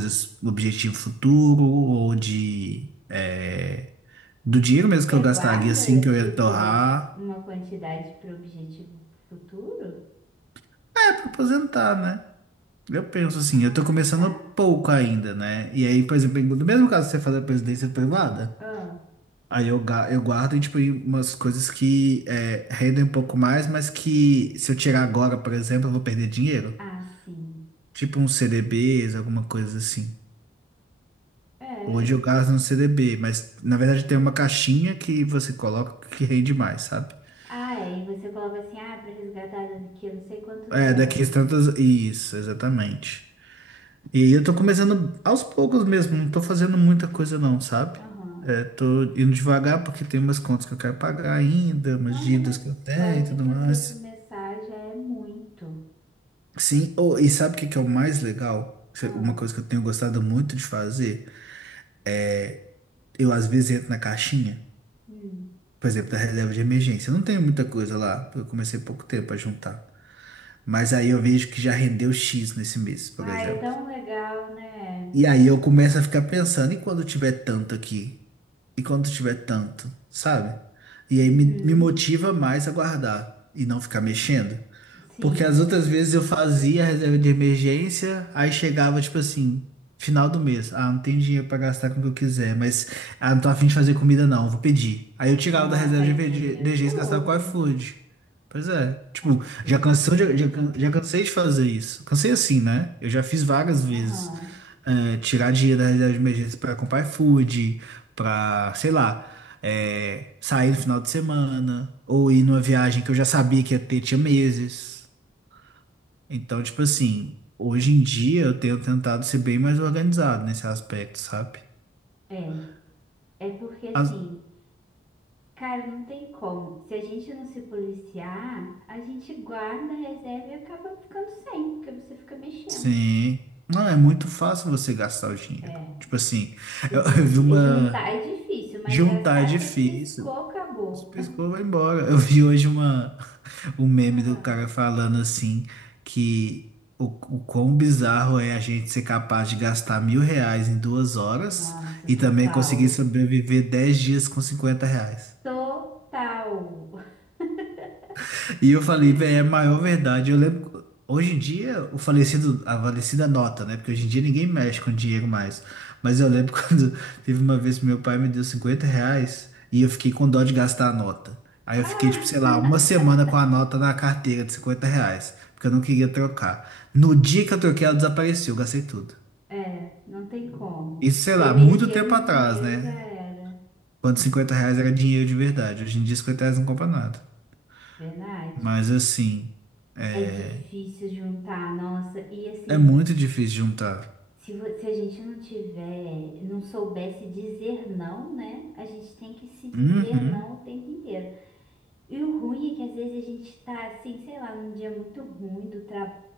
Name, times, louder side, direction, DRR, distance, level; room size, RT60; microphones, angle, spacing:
voice 1, 0.0-3.9 4.4-7.1 10.9-12.2 12.9-18.5 19.5-26.7 27.9-30.1 31.9-37.1 37.4-37.5 40.7-43.2 43.5-43.8 44.1-47.9 48.4-53.9 56.6-58.7 58.9-62.6 63.2-64.6 65.8-69.8 70.2-73.5 75.1-78.1 78.8-80.6 80.9-83.3 83.5-89.6 90.0-97.9 98.5-104.3 104.9-115.0 116.3-117.3 117.6-121.5 123.9-124.1 132.7-133.4 133.7-135.7 136.1-137.9 138.9-140.3 141.1-146.6 147.0-155.3 158.2-160.8 161.1-169.5 169.7-171.4 171.7-179.1 181.0-183.0 184.0-187.1 187.7-188.0 188.6-189.5 190.0-190.6 192.7-194.1 199.7-200.4, right 3 dB, 70° right, 12 dB, 0.5 m, -21 dB
voice 2, 5.1-9.0 9.3-10.0 13.5-14.5 18.6-19.0 26.8-27.6 31.6-32.0 37.5-41.5 48.0-48.5 52.1-52.7 53.0-55.8 59.0-59.4 65.1-65.5 73.2-75.2 81.2-81.9 84.9-85.7 95.5-97.6 99.2-100.0 100.2-100.7 103.9-104.5 122.3-122.6 123.4-124.4 125.6-133.0 135.6-136.0 136.9-141.4 144.1-144.6 151.5-152.9 155.4-157.1 157.4-158.2 159.0-159.4 171.8-173.5 179.5-181.1 181.4-183.6 188.0-188.7 190.1-192.9 194.4-201.3 202.1-206.1, equal, 5° right, -2 dB, 2.1 m, -34 dB
11.0 x 10.5 x 3.9 m, 0.78 s
head